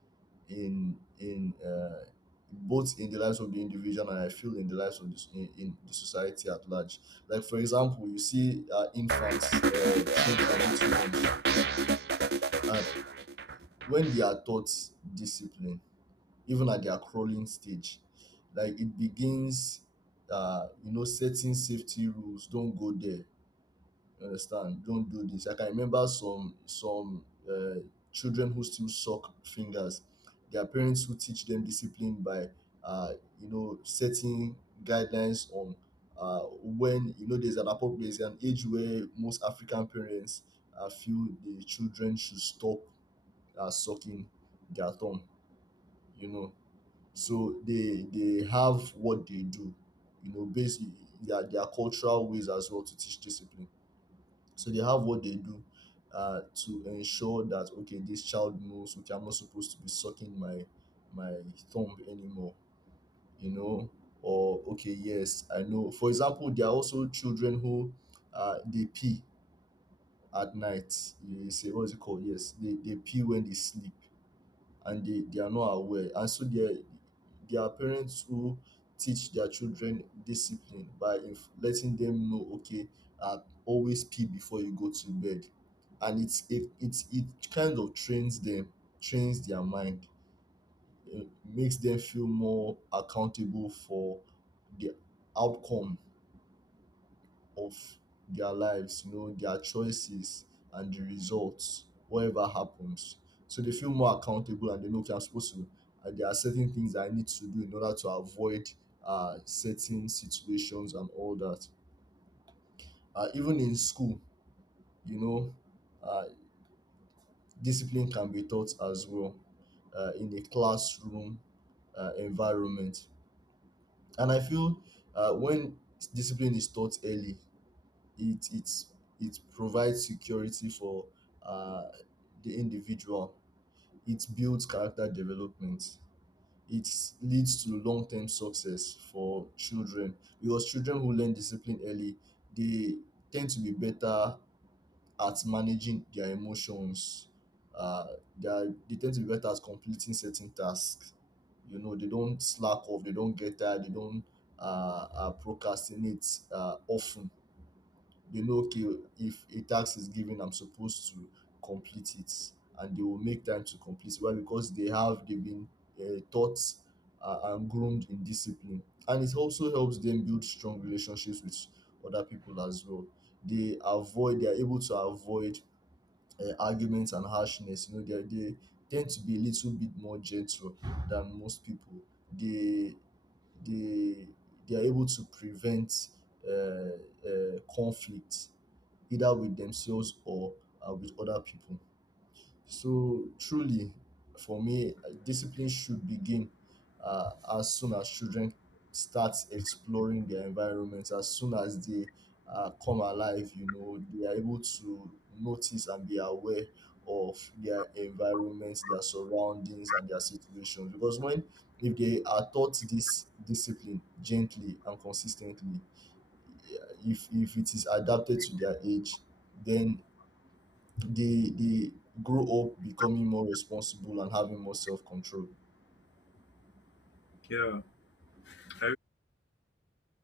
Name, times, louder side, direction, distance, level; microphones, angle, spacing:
voice 1, 0.5-2.0 2.5-11.3 12.7-12.9 13.9-15.8 16.5-18.0 18.5-19.8 20.3-23.2 24.2-27.9 28.1-30.0 30.5-32.5 32.8-35.7 36.2-40.4 40.7-42.9 43.6-44.2 44.7-45.2 46.2-46.5 47.2-49.7 50.2-53.7 54.6-55.6 56.1-60.6 61.1-62.5 63.4-63.9 64.2-67.9 68.3-69.2 70.3-73.9 74.8-76.8 77.5-78.6 79.0-82.9 83.2-85.5 86.0-88.7 89.0-90.0 91.1-94.2 94.8-95.0 95.3-96.0 97.6-97.9 98.3-100.4 100.7-101.8 102.1-103.1 103.5-105.7 106.0-108.6 109.0-111.6 113.1-114.2 115.0-115.5 116.0-116.3 117.6-119.4 119.9-121.4 121.9-123.0 124.2-124.8 125.1-125.8 126.1-127.4 128.2-128.8 129.2-131.1 131.4-132.0 132.4-133.3 134.1-135.9 136.7-140.2 140.4-142.2 142.6-143.0 143.3-144.4 145.2-147.2 147.7-151.1 151.7-154.2 154.6-157.3 158.3-161.3 161.6-162.5 162.8-165.7 166.0-166.7 167.2-168.8 169.1-171.7 172.0-173.1 173.4-175.6 176.4-178.6 178.9-182.0 182.3-183.0 183.6-184.3 184.7-186.1 186.4-188.5 189.1-191.4 191.7-191.8 192.7-193.9 194.3-196.5 197.0-198.5 198.9-202.1 202.5-206.7 207.1-211.5 211.8-215.8 216.7-219.2 219.6-220.0 221.0-225.5, right 1 dB, 20° right, 1.5 m, -34 dB
sound 1, 9.1-13.5 13.8-14.2, right 4 dB, 65° right, 1.0 m, -29 dB
voice 2, 227.5-227.8 228.5-229.0, left 4 dB, 80° left, 2.1 m, -32 dB
head